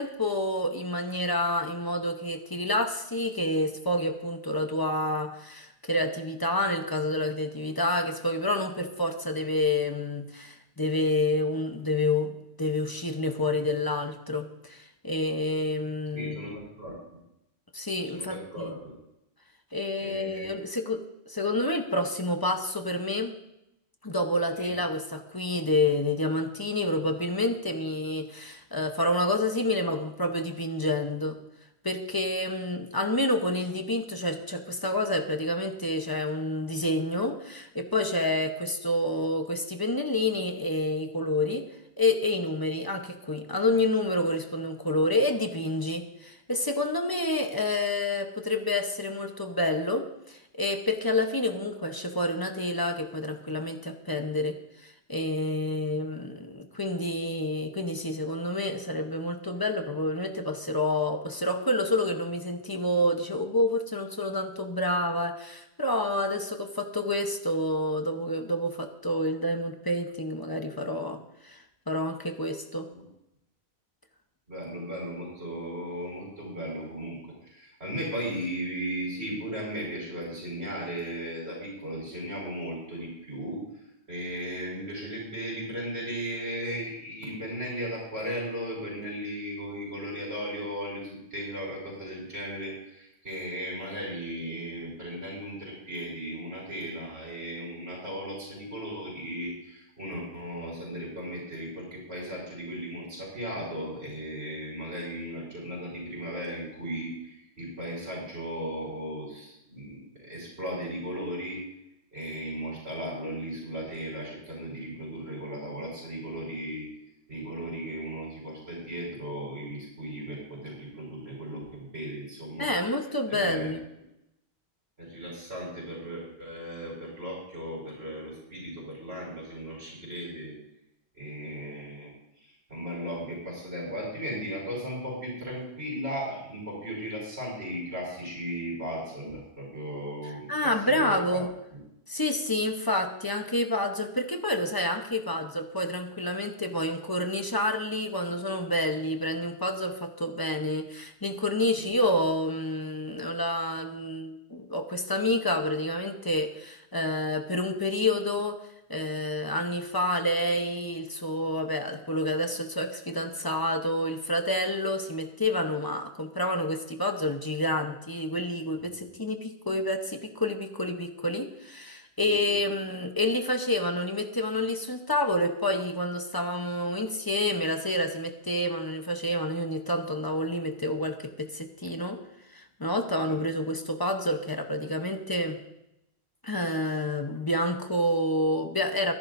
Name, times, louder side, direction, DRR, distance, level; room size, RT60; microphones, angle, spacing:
voice 1, 0.0-16.4 17.7-18.7 19.7-23.3 24.0-31.4 31.8-41.7 42.0-54.6 54.8-71.2 71.4-72.9 122.6-123.8 140.5-141.5 142.1-158.6 158.9-182.2 182.5-185.6 186.4-189.1, left 1 dB, 20° left, 5 dB, 1.0 m, -28 dB
voice 2, 16.1-17.0 18.1-19.0 20.0-20.5 24.6-24.7 72.9-73.0 74.5-83.6 84.1-110.0 110.2-111.6 112.1-116.9 117.3-122.7 123.3-123.7 125.0-130.5 131.1-141.4 151.8-151.9 169.0-169.1 172.2-172.6 183.2-183.4, equal, 75° right, -5 dB, 5.3 m, -36 dB
25.0 x 11.0 x 2.7 m, 0.86 s
omnidirectional pair, 1.1 m